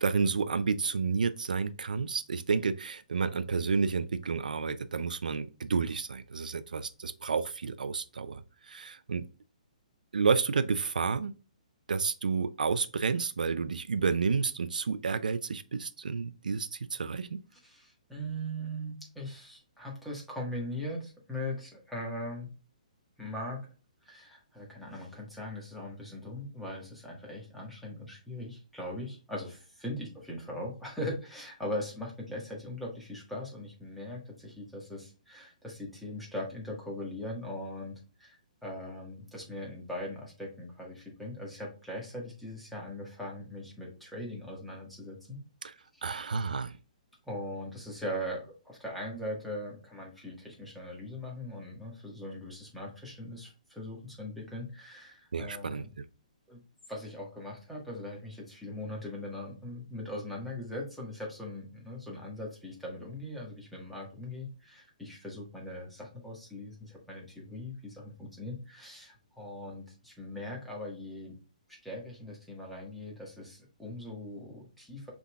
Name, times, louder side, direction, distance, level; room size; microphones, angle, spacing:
voice 1, 0.0-9.3 10.1-11.3 11.9-17.4 45.6-45.7 46.0-46.8 55.3-56.0, right 5 dB, 85° right, 0.4 m, -30 dB
voice 2, 17.6-22.5 23.2-23.6 24.0-38.4 38.6-45.4 45.9-46.2 47.2-55.9 56.5-56.6 56.9-71.4 71.7-75.1, left 1 dB, ahead, 1.5 m, -40 dB
5.4 x 3.5 x 2.3 m
hypercardioid pair, 150°, 4 cm